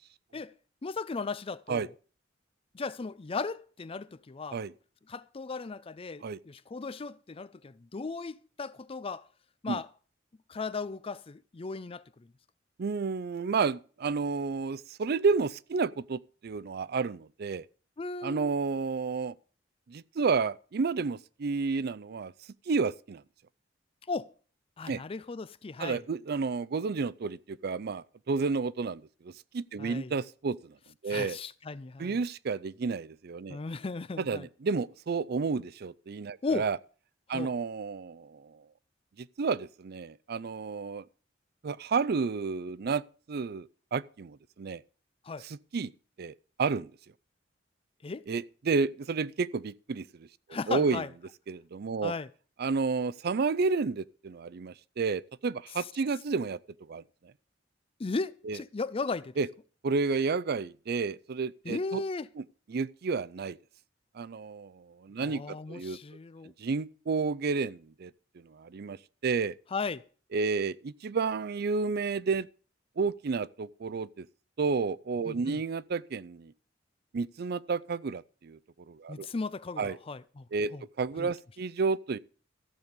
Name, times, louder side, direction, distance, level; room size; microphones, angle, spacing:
voice 1, 0.8-1.9 2.7-4.6 5.1-9.3 9.6-9.9 10.5-12.3 18.0-18.5 24.1-24.3 24.8-26.0 29.8-30.1 31.1-32.2 33.5-34.5 36.4-36.7 37.3-37.5 45.2-45.5 48.0-48.3 50.5-51.1 52.0-52.3 58.0-59.3 61.6-62.3 65.2-66.5 69.7-70.0 75.3-75.6 79.1-80.4 80.7-80.8 81.2-81.3, left 4 dB, 30° left, 0.5 m, -36 dB
voice 2, 12.8-17.7 18.2-19.4 19.9-22.3 22.7-23.2 24.9-25.0 25.8-30.7 31.0-31.4 32.0-33.6 34.2-36.8 37.3-38.6 39.2-41.0 41.6-43.0 43.3-44.8 45.4-45.9 46.2-46.9 48.3-50.3 50.7-51.0 51.5-52.1 52.6-56.6 56.9-57.0 58.5-58.6 59.4-59.5 59.8-62.0 62.4-62.5 62.7-63.6 64.1-66.0 66.6-68.1 68.4-69.0 69.2-69.6 70.3-72.5 73.0-74.3 74.6-76.5 77.1-78.6 78.9-79.3 79.8-80.0 80.5-80.7 81.0-82.2, right 4 dB, 55° right, 0.4 m, -31 dB
14.5 x 5.3 x 8.1 m
head